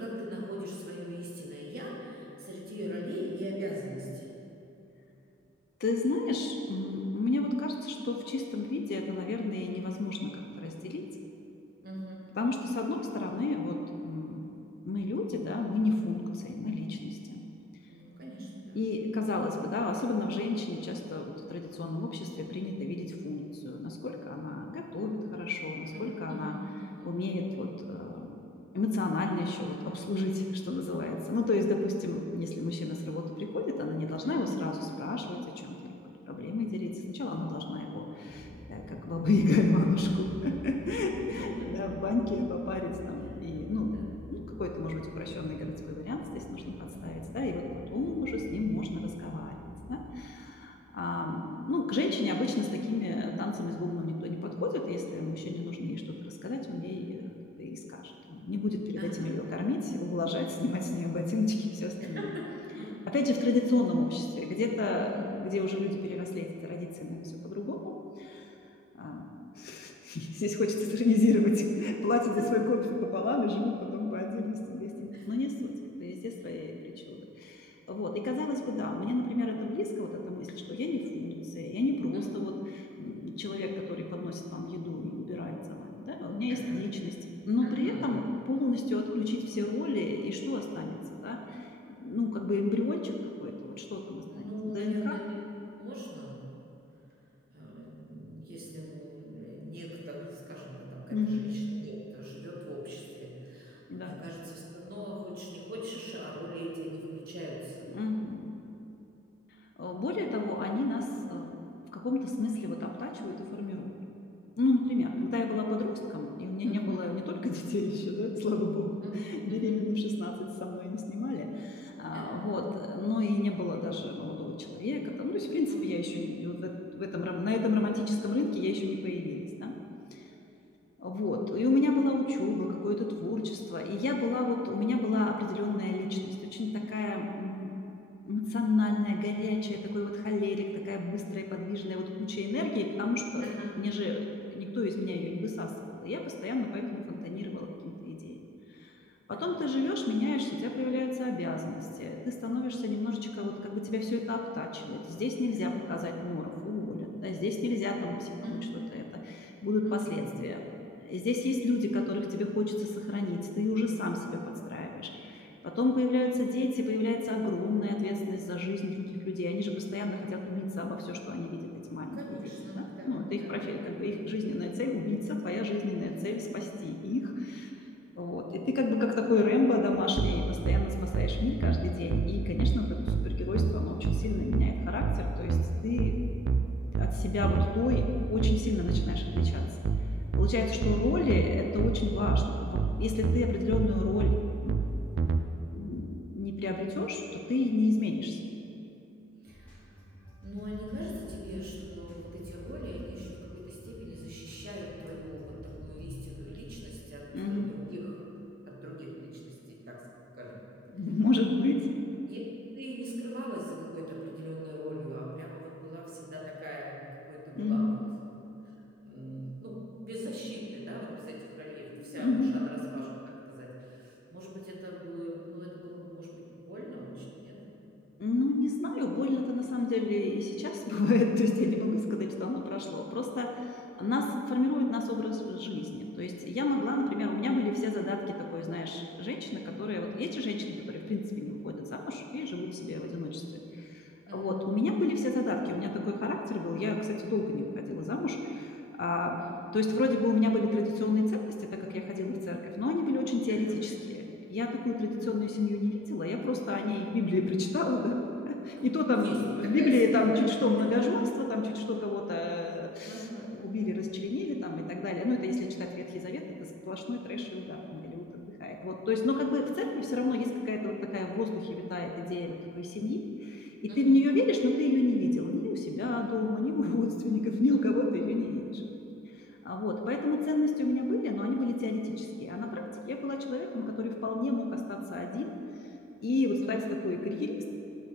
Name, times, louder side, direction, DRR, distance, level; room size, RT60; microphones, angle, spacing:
voice 1, 0.0-4.3 11.8-12.2 17.9-18.8 25.9-27.2 34.2-34.6 40.8-40.9 41.4-41.7 43.8-44.1 46.9-47.0 59.0-59.3 62.0-63.1 64.9-65.3 70.9-71.0 75.1-75.3 76.4-76.6 82.1-82.2 86.0-86.8 87.6-88.2 94.3-95.2 95.8-96.4 97.5-107.9 109.9-110.1 116.6-117.0 119.0-119.8 122.1-122.5 125.7-126.1 130.3-130.4 143.4-143.8 149.3-149.6 158.4-158.6 159.8-160.5 171.9-173.7 176.0-176.4 190.8-191.4 199.4-199.9 200.4-208.3 208.7-210.0 210.3-210.6 211.7-211.8 212.3-212.4 212.7-218.0 219.0-223.1 223.5-227.6 244.3-244.6 249.4-249.5 253.5-253.8 258.8-258.9 259.1-259.4 259.7-260.5 260.8-260.9 263.0-263.5 273.9-274.2 277.2-277.4 277.7-277.8 278.2-278.3 286.6-287.0, equal, 55° right, -3 dB, 1.2 m, -41 dB
voice 2, 5.8-11.1 12.4-13.8 14.0-14.4 14.8-17.4 18.7-26.5 27.0-28.4 28.7-36.0 36.2-44.0 44.3-47.6 47.9-49.5 49.9-57.3 57.6-62.3 63.1-68.5 69.0-69.3 69.6-75.7 76.0-76.7 77.1-87.1 87.5-88.2 88.5-93.1 93.4-95.1 101.1-101.4 103.9-104.2 107.9-108.6 109.8-111.6 111.9-113.9 114.6-119.0 119.3-129.7 130.1-130.2 131.0-137.7 138.2-148.4 148.8-148.9 149.3-158.6 158.9-160.6 161.0-164.4 164.7-171.6 171.9-172.5 172.8-177.7 178.2-185.6 185.8-186.1 187.0-189.6 190.4-194.8 195.7-198.4 207.3-207.7 210.9-211.8 217.6-217.9 221.9-222.5 228.2-244.0 244.3-249.4 249.7-254.2 254.5-258.2 258.5-263.1 263.6-266.4 266.9-278.6 279.6-285.5 286.2-287.7, left 2 dB, 55° left, 3 dB, 0.4 m, -31 dB
sound 1, 38.3-50.0, left 1 dB, 40° left, 0.8 m, -46 dB
sound 2, 180.2-195.4, right 4 dB, 80° right, 0.3 m, -28 dB
sound 3, 199.4-206.8, equal, 5° left, 1.2 m, -47 dB
7.3 x 5.3 x 4.0 m, 2.9 s
head